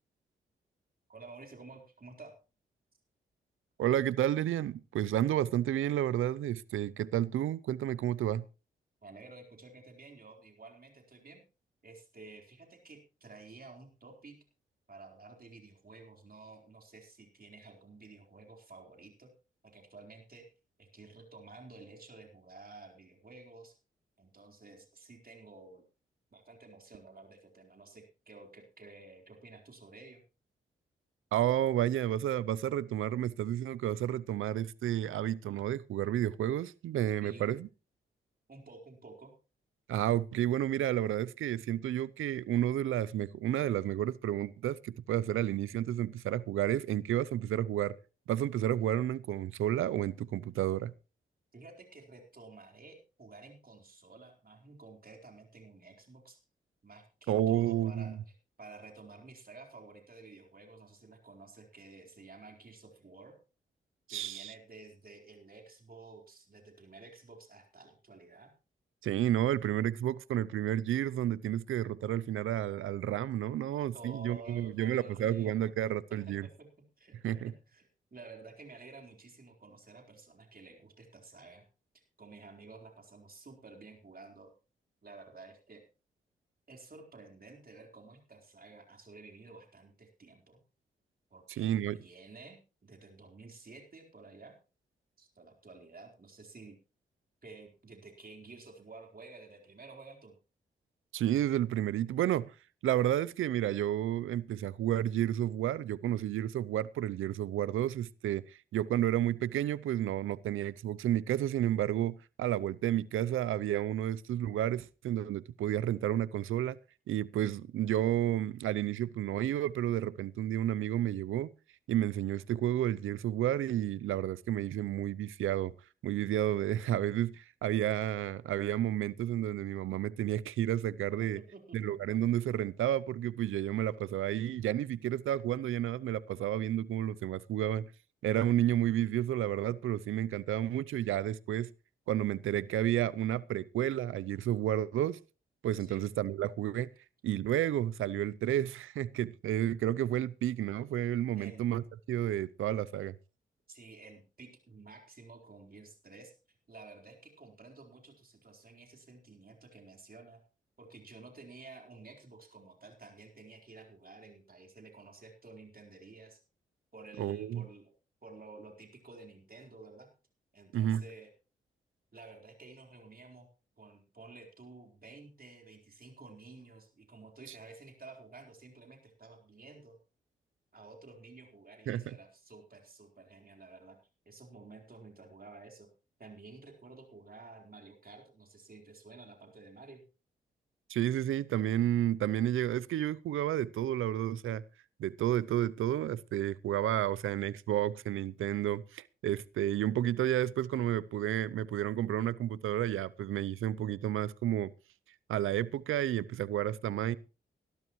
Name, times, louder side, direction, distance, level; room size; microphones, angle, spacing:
voice 1, 1.1-2.3 9.0-11.4 11.8-14.4 14.9-19.3 19.6-20.5 20.8-23.8 24.2-25.8 26.3-30.2 37.2-37.6 38.5-39.3 51.5-56.4 56.8-58.2 58.6-63.4 64.1-68.5 73.9-75.5 76.1-76.7 77.0-81.6 81.9-84.5 85.0-85.8 86.7-90.6 91.3-94.5 95.2-96.7 97.4-100.4 131.2-131.8 145.8-146.0 151.4-151.7 153.7-156.3 156.7-160.4 160.8-166.4 166.9-167.9 168.2-170.1 170.5-171.3 172.1-173.5 173.8-180.0 180.7-184.0 184.3-185.9 186.2-190.0, right 3 dB, 45° right, 4.2 m, -52 dB
voice 2, 3.8-8.4 31.3-37.7 39.9-47.9 48.3-50.9 57.3-58.2 64.1-64.5 69.0-76.5 77.2-77.5 91.6-92.0 101.1-102.5 102.8-116.8 117.1-121.5 121.9-125.7 126.0-131.4 131.7-137.9 138.2-141.7 142.1-145.2 145.6-146.9 147.2-153.1 167.2-167.6 170.7-171.0 181.9-182.2 190.9-194.6 195.0-204.7 205.3-207.2, right 12 dB, 85° right, 0.6 m, -31 dB
19.0 x 12.0 x 3.1 m
supercardioid pair, 40°, 20 cm